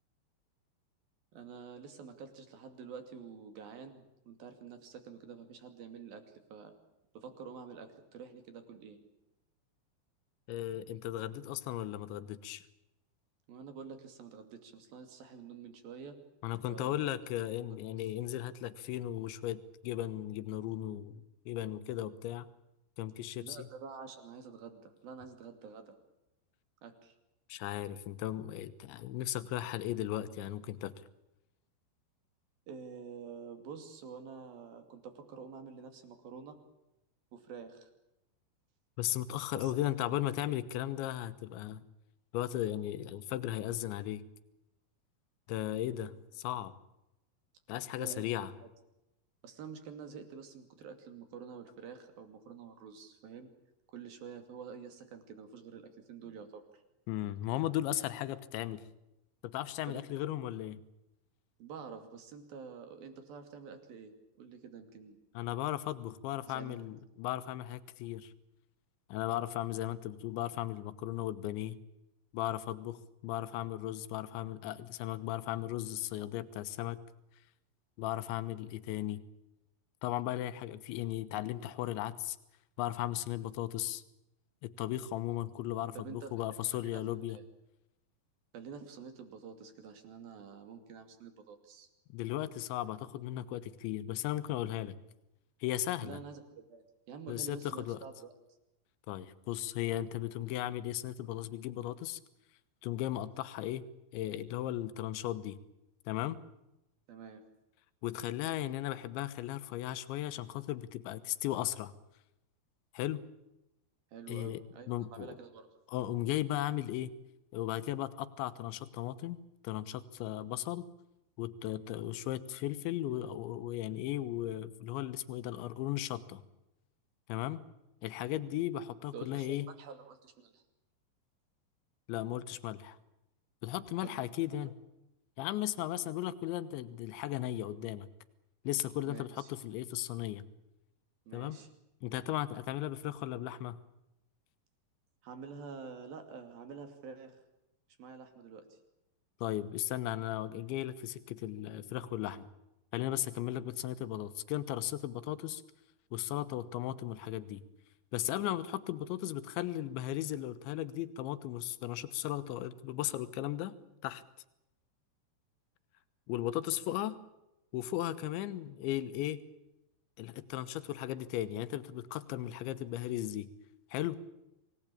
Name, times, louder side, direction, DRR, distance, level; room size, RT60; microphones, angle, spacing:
voice 1, 1.3-6.7 7.1-9.0 13.5-16.2 16.7-17.2 18.0-18.1 23.4-26.0 26.8-27.1 32.7-36.6 37.3-37.9 39.5-40.1 48.0-48.3 48.6-48.7 49.4-53.5 53.9-56.8 59.9-60.1 61.6-65.2 66.0-66.8 86.0-86.3 86.7-87.0 87.3-87.4 88.5-91.9 96.0-98.3 107.1-107.4 114.1-115.7 129.1-130.6 134.0-134.6 139.1-139.5 141.3-141.7 145.2-147.4 148.0-148.8, right 6 dB, 55° right, 7 dB, 4.1 m, -48 dB
voice 2, 10.5-12.6 16.4-22.5 23.0-23.7 27.5-30.9 39.0-41.8 42.3-44.2 45.5-46.7 47.7-48.5 57.1-58.8 59.4-60.8 65.3-68.3 69.1-71.8 72.3-77.0 78.0-79.2 80.0-82.4 82.8-84.0 84.6-87.4 92.1-95.0 95.6-96.2 97.3-98.0 99.1-102.2 102.8-103.9 104.1-105.6 106.1-106.4 108.0-111.9 112.9-113.2 114.3-114.6 114.9-115.4 115.9-117.1 117.5-119.4 119.6-120.9 121.4-126.4 127.3-127.6 128.0-129.7 132.1-133.0 133.6-134.7 135.4-138.1 138.6-140.4 141.3-141.6 142.0-143.8 149.4-152.5 152.9-155.6 156.1-157.6 158.1-163.7 164.0-164.2 166.3-167.2 167.7-169.4 170.2-173.5 173.9-174.2, left 13 dB, 80° left, 12 dB, 3.4 m, -36 dB
26.5 x 19.0 x 8.7 m, 0.91 s
omnidirectional pair, 5.4 m